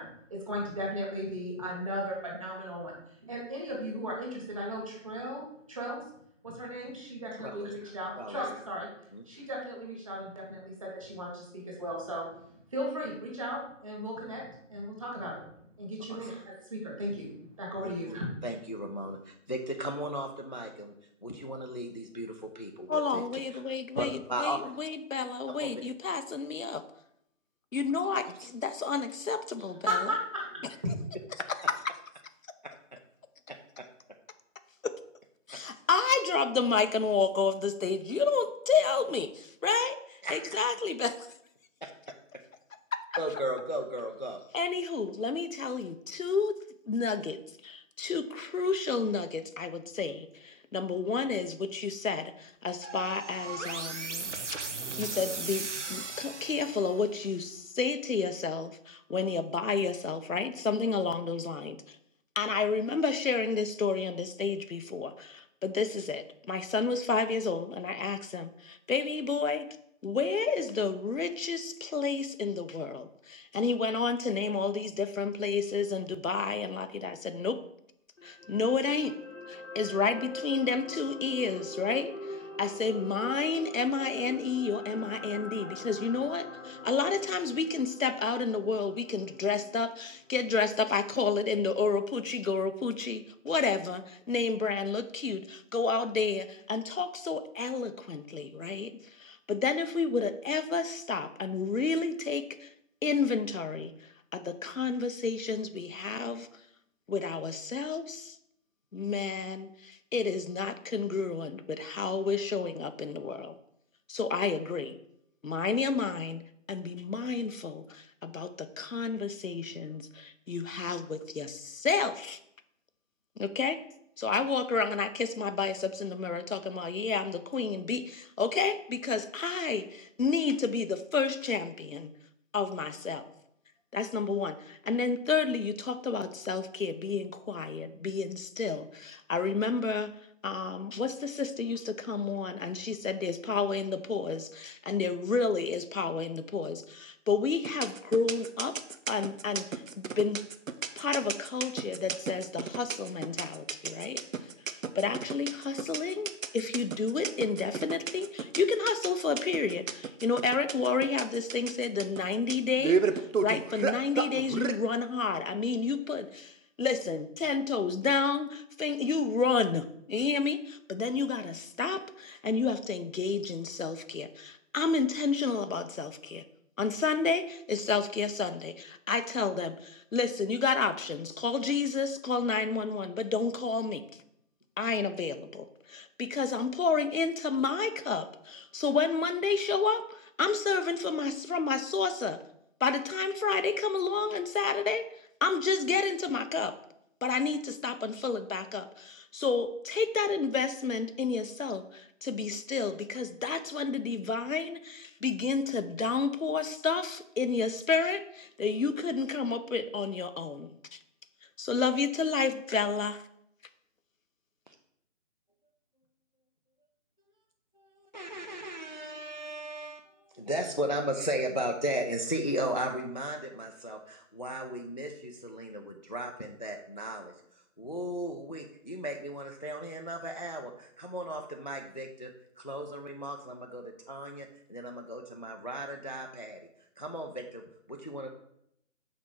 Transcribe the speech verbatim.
It's going to definitely be another phenomenal one. And any of you who are interested, I know Trail, Trails, what's her name? She definitely Trellis. reached out. Trellis, sorry. Mm-hmm. She definitely reached out and definitely said that she wanted to speak as well. So feel free, reach out and we'll connect and we'll talk about it and get you in as a speaker. Thank you. Back over to you. Thank you, Ramona. Victor, come on off the mic and what you want to lead these beautiful people with. Hold on, wait, wait, wait, wait, wait, Bella, wait. You're passing me up. You know I, that's unacceptable, Bella. I drop the mic and walk off the stage. You don't tell me, right? Exactly, Bella. Go, girl, go, girl, go. Anywho, let me tell you two nuggets, two crucial nuggets, I would say. Number one is what you said, as far as um, you said, be careful of what you say to yourself when you're by yourself, right? Something along those lines. And I remember sharing this story on the stage before, but this is it. My son was five years old, and I asked him, baby boy, where is the richest place in the world? And he went on to name all these different places in Dubai and like that. I said, nope, no, it ain't. It's right between them two ears, right? I say mine, M I N E or M I N D, because you know what? A lot of times we can step out in the world, we can dress up, get dressed up. I call it in the Oropuchi, Goropuchi, whatever, name brand, look cute, go out there and talk so eloquently, right? But then if we would ever stop and really take inventory of the conversations we have with ourselves, man, it is not congruent with how we're showing up in the world. So I agree. Mind your mind and be mindful about the conversations you have with yourself. Okay? So I walk around and I kiss my biceps in the mirror talking about, yeah, I'm the queen bee. Okay? Because I need to be the first champion of myself. That's number one. And then thirdly, you talked about self-care, being quiet, being still. I remember, um, what's the sister used to come on and she said there's power in the pause, and there really is power in the pause. But we have grown up and, and been part of a culture that says the hustle mentality, right? But actually hustling, if you do it indefinitely, you can hustle for a period. You know, Eric Worre have this thing said the ninety days, right? For ninety days, you run hard. I mean, you put, listen, ten toes down, thing, you run. You hear me? But then you got to stop and you have to engage in self-care. I'm intentional about self-care. On Sunday, it's self-care Sunday. I tell them, listen, you got options. Call Jesus, call nine one one, but don't call me. I ain't available because I'm pouring into my cup. So when Monday show up, I'm serving from my, from my saucer. By the time Friday come along and Saturday, I'm just getting to my cup, but I need to stop and fill it back up. So take that investment in yourself to be still, because that's when the divine begin to downpour stuff in your spirit that you couldn't come up with on your own. So love you to life, Bella. That's what I'm going to say about that. And C E O, I reminded myself why we miss you, Selena, with dropping that knowledge. Whoa, we, you make me want to stay on here another hour. Come on off the mic, Victor. Closing remarks. I'm going to go to Tanya, and then I'm going to go to my ride or die Patty. Come on, Victor. What you want to...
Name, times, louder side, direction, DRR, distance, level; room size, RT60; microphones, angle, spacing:
voice 1, 0.0-5.4 5.7-6.1 6.4-8.9 9.3-12.3 12.7-15.4 15.8-17.3 17.6-18.3 29.8-30.7, equal, 25° right, -2 dB, 1.6 m, -36 dB
voice 2, 7.3-7.7 8.2-8.4 9.1-9.2 17.8-20.9 21.2-23.2 23.5-23.6 24.0-24.6 25.6-25.8 28.0-28.5 33.5-33.9 35.5-35.6 40.2-40.4 41.8-41.9 43.2-44.4 214.7-214.8 218.1-227.3 227.8-236.6 237.0-238.3, right 1 dB, 35° left, 3 dB, 0.5 m, -36 dB
voice 3, 22.9-26.8 27.7-30.0 31.5-31.8 34.8-34.9 35.5-41.3 42.9-43.2 44.5-46.6 46.9-54.3 55.0-62.0 62.4-69.7 70.0-77.6 78.2-79.1 79.5-98.9 99.2-102.7 103.0-106.5 107.1-108.4 108.9-113.6 114.1-114.9 115.4-116.4 116.7-122.4 123.4-123.8 124.2-132.1 132.5-133.2 133.9-140.1 140.4-148.8 149.1-150.4 151.0-176.4 176.8-184.0 184.8-192.4 192.8-195.1 195.4-196.8 197.2-211.0 211.6-213.2, left 5 dB, 90° left, 10 dB, 0.9 m, -30 dB
sound 1, 52.8-57.1, right 4 dB, 65° right, 1.1 m, -37 dB
sound 2, 78.2-90.5 90.8-91.0, left 2 dB, 70° left, 1.2 m, -44 dB
sound 3, 147.6-164.8, right 5 dB, 80° right, 0.8 m, -32 dB
6.1 x 4.2 x 6.1 m, 0.73 s
figure-of-eight pair, 175°, 39 cm